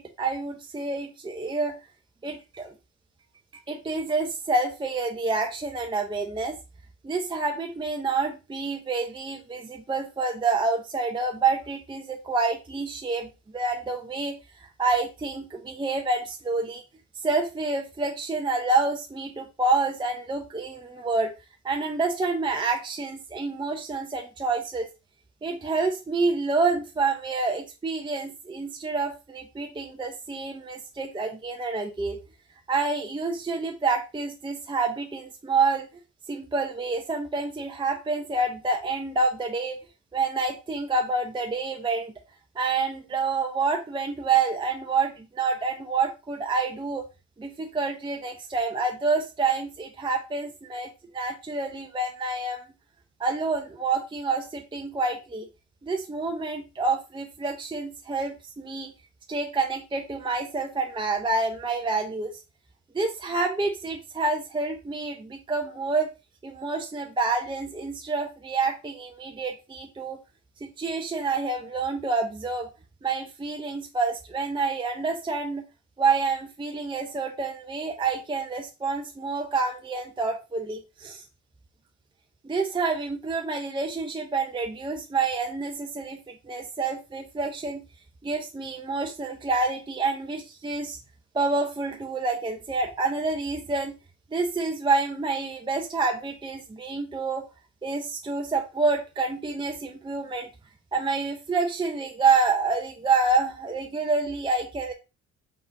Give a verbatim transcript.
I would say it's uh, it it is a self reaction and awareness. This habit may not be very visible for the outsider, but it is quietly shaped and the way I think, behave, and slowly. Self reflection allows me to pause and look inward and understand my actions, emotions, and choices. It helps me learn from uh, experience instead of repeating the same mistakes again and again. I usually practice this habit in small, simple ways. Sometimes it happens at the end of the day when I think about the day went and uh, what went well and what did not and what could I do difficultly next time. Others times it happens nat- naturally when I am alone, walking or sitting quietly. This moment of reflections helps me stay connected to myself and my, my my values. This habits it has helped me become more emotional balance instead of reacting immediately to situation. I have learned to observe my feelings first. When I understand why I am feeling a certain way, I can respond more calmly and thoughtfully. This have improved my relationship and reduced my unnecessary fitness. Self-reflection gives me emotional clarity and which is powerful tool I can say. And another reason this is why my best habit is being to is to support continuous improvement and my reflection rega, rega, regularly I can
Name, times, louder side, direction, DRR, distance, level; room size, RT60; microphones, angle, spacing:
voice 1, 0.0-1.8 2.2-2.7 3.7-6.6 7.0-16.8 17.2-21.3 21.6-24.9 25.4-32.2 32.7-35.9 36.3-39.8 40.1-42.1 42.6-47.0 47.4-52.6 53.2-55.5 55.8-58.9 59.3-62.3 62.9-66.1 66.4-70.2 70.6-72.7 73.0-75.6 76.0-81.2 82.4-86.2 86.4-87.8 88.2-91.0 91.3-93.9 94.3-97.4 97.8-100.5 100.9-104.9, right 3 dB, 15° right, 2 dB, 0.6 m, -28 dB
4.3 x 4.0 x 2.6 m, 0.27 s
cardioid pair, 90°, 30 cm